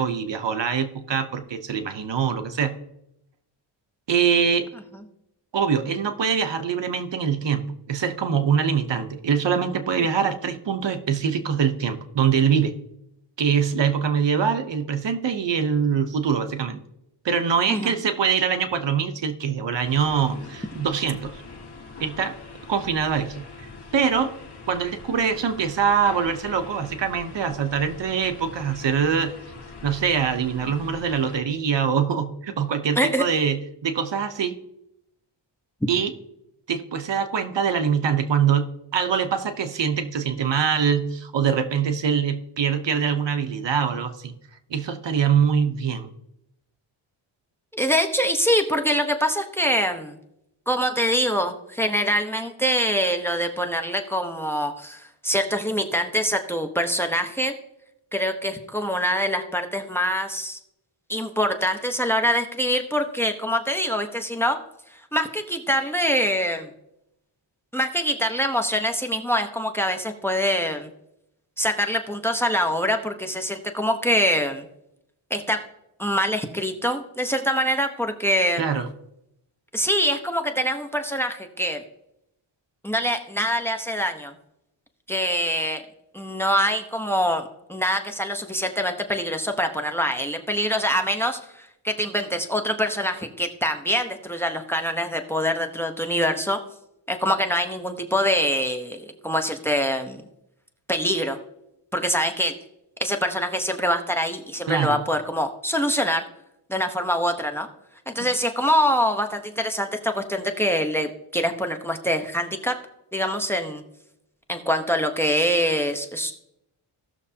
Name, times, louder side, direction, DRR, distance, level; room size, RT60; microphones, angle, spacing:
voice 1, 0.0-2.7 4.1-4.7 5.5-12.7 13.4-16.8 17.2-21.4 22.0-22.4 22.7-23.4 23.9-24.3 24.7-29.3 29.8-34.6 35.9-36.1 36.7-44.3 44.7-46.1 78.6-78.9 104.7-105.0, right 7 dB, 60° right, 9 dB, 0.9 m, -23 dB
sound 1, 19.8-31.4, left 4 dB, 55° left, 1.7 m, -43 dB
voice 2, 47.7-50.2 50.7-57.5 58.1-60.6 61.1-64.6 64.9-66.7 67.7-70.9 71.6-74.7 75.3-75.6 76.0-78.6 79.7-81.8 82.8-84.3 85.1-85.8 86.1-96.6 97.1-100.2 100.9-101.4 101.9-102.5 103.0-106.2 106.7-107.7 108.1-112.8 113.1-113.8 114.5-116.3, equal, 5° left, 6 dB, 0.9 m, -24 dB
16.5 x 6.5 x 2.8 m, 0.81 s
wide cardioid pair, 90°, 49 cm